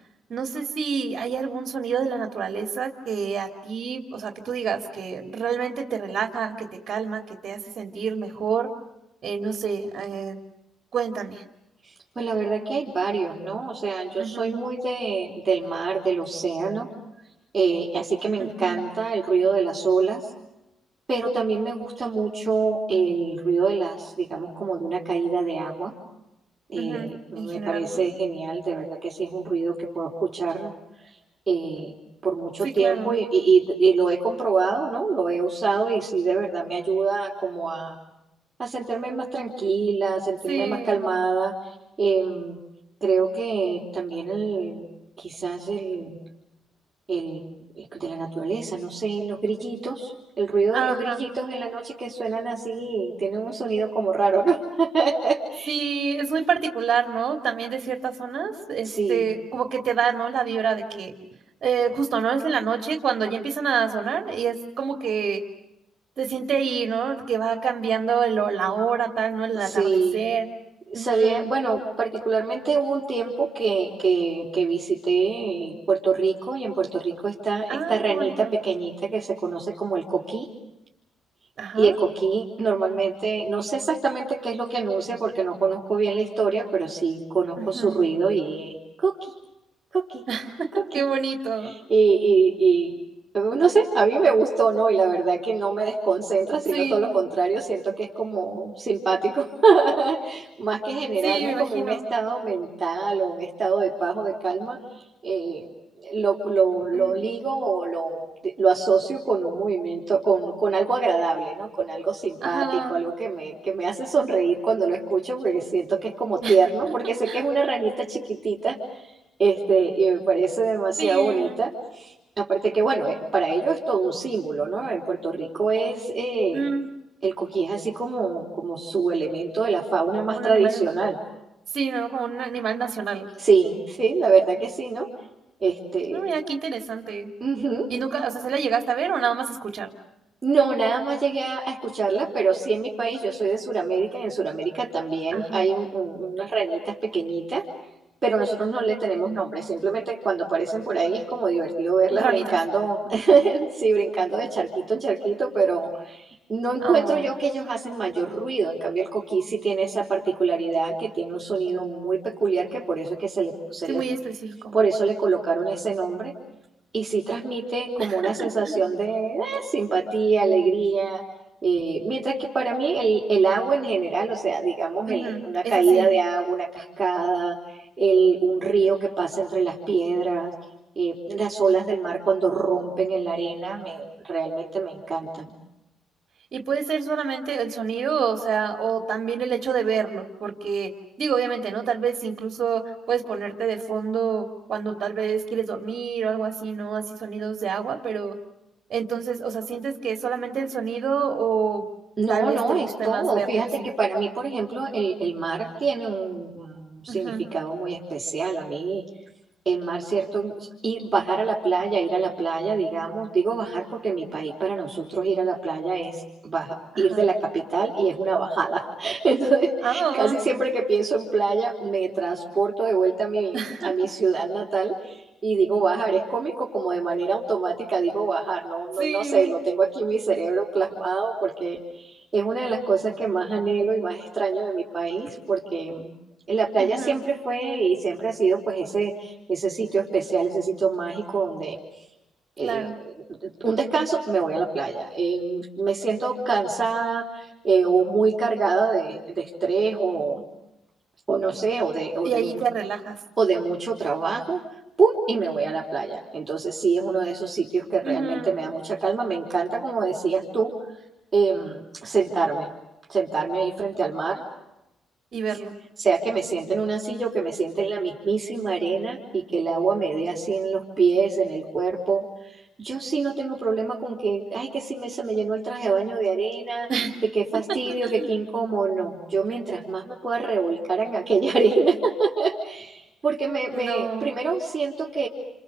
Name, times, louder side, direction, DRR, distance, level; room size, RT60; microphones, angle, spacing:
voice 1, 0.3-8.7 9.2-10.4 10.9-11.4 14.2-14.6 18.4-18.8 26.7-28.0 32.6-33.2 40.5-41.0 50.7-51.2 55.7-61.1 61.6-65.4 66.2-70.5 70.9-71.4 77.7-78.5 81.6-81.9 87.6-87.9 90.3-91.7 96.7-97.2 101.2-102.1 106.9-107.1 112.4-113.0 116.4-116.6 116.9-117.0 117.3-117.4 121.0-121.6 126.5-126.9 130.3-130.8 131.7-133.3 136.1-137.3 137.9-139.9 145.3-145.6 152.1-152.5 156.8-157.3 163.9-164.8 168.0-168.8 175.1-176.1 186.5-190.9 191.2-192.8 193.1-198.4 198.9-201.9 202.3-203.9 207.1-207.4 216.9-217.2 219.8-220.4 223.5-223.9 229.0-229.5 236.8-237.2 242.6-243.0 252.2-253.1 258.0-258.6 265.3-265.8 276.9-277.1 278.0-278.3 283.7-284.3, right 6 dB, 55° right, 3 dB, 2.9 m, -27 dB
voice 2, 11.8-16.9 17.5-20.2 21.1-25.9 26.7-30.7 31.5-38.0 38.6-41.5 42.0-42.6 43.0-44.9 45.2-46.2 47.1-55.7 58.8-59.3 69.5-70.2 70.9-80.5 81.7-89.3 89.9-90.2 91.0-91.1 91.7-92.9 93.3-104.8 105.2-105.7 106.0-119.0 119.4-126.6 127.2-131.2 133.4-135.1 135.6-136.3 137.4-137.9 140.4-147.6 148.2-164.0 164.7-166.3 166.9-171.2 171.6-180.5 181.0-185.5 202.2-209.0 209.7-236.1 236.5-241.8 242.6-243.1 243.4-250.4 251.3-252.6 253.4-254.6 255.0-260.7 261.3-262.7 263.1-264.4 266.0-276.9 277.3-285.3, right 4 dB, 30° right, -2 dB, 4.4 m, -24 dB
30.0 x 27.0 x 6.8 m, 0.90 s
cardioid pair, 90°, 0 cm